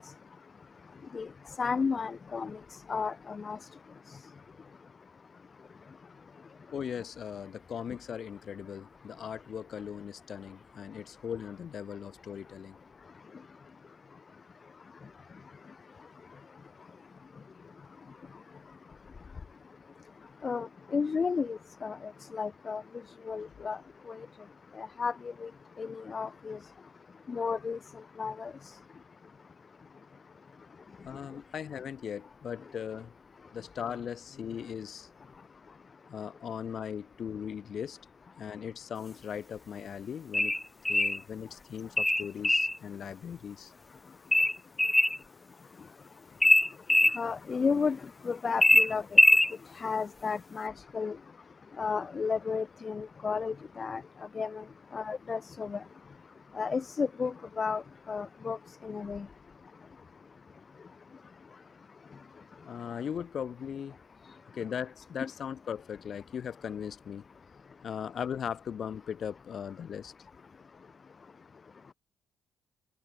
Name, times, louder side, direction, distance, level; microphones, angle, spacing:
voice 1, 1.6-2.5 2.9-3.6 20.4-22.0 22.3-22.8 23.3-23.8 24.8-25.1 25.4-25.5 25.8-26.6 27.3-27.8 28.2-28.5 47.1-48.0 48.2-49.0 49.8-51.2 51.8-54.0 54.3-54.6 54.9-55.8 56.6-57.8 58.1-58.6 58.8-59.3, left 5 dB, 40° left, 1.3 m, -32 dB
voice 2, 6.7-12.8 23.6-23.7 31.0-33.1 33.5-35.1 36.1-38.0 38.4-40.5 40.9-43.7 62.6-63.9 64.5-67.2 67.8-70.1, left 8 dB, 55° left, 7.8 m, -39 dB
sound 1, 40.3-41.2 42.0-42.8 44.3-45.2 46.4-47.2 48.6-49.5, left 1 dB, 10° left, 1.5 m, -22 dB
cardioid pair, 90°, 0 cm